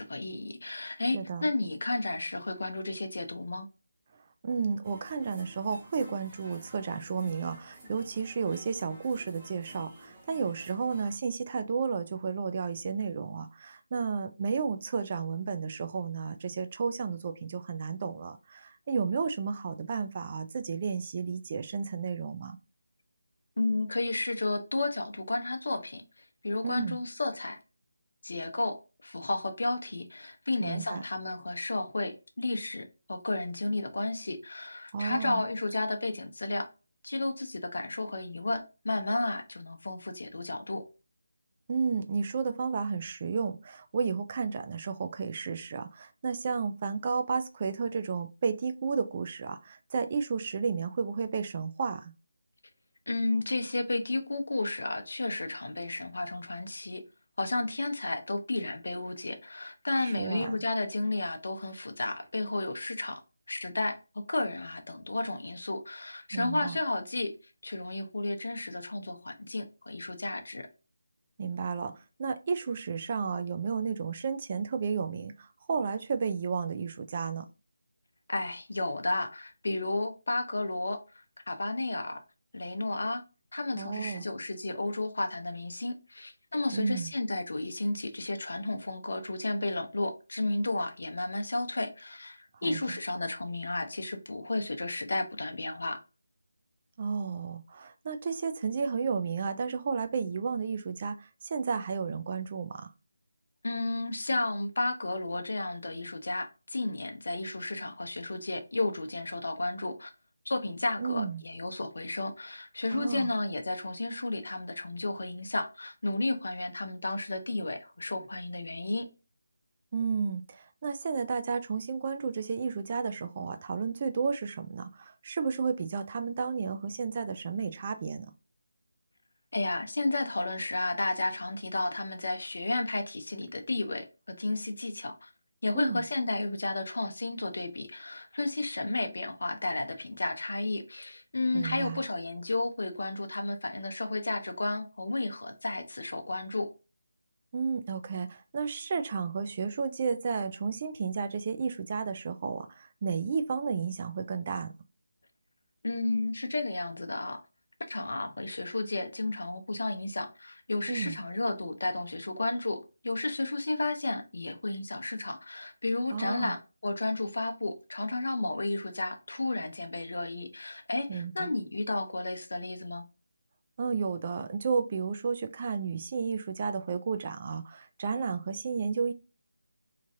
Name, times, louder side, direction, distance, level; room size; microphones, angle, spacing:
voice 1, 0.0-3.7 23.6-27.6 28.2-36.7 37.0-40.8 53.1-57.0 57.4-63.2 63.5-67.3 67.6-70.7 78.3-82.2 82.5-83.2 83.5-96.0 103.6-110.1 110.5-119.1 129.5-135.3 135.6-146.7 155.8-157.4 157.9-173.1, left 2 dB, 65° left, 0.7 m, -32 dB
voice 2, 1.1-1.5 4.4-22.6 26.6-27.0 30.6-31.0 34.9-35.4 41.7-52.1 60.0-60.6 66.3-66.8 71.4-77.5 83.7-84.3 86.7-87.1 92.5-93.0 97.0-102.9 111.0-111.4 112.9-113.3 119.9-128.3 135.7-136.0 141.5-142.0 147.5-154.7 160.9-161.2 166.1-166.6 171.1-171.5 173.8-179.1, right 5 dB, 35° right, 0.3 m, -32 dB
sound 1, 4.8-11.2, equal, 15° right, 1.0 m, -52 dB
3.0 x 2.5 x 2.7 m
figure-of-eight pair, 160°, 0 cm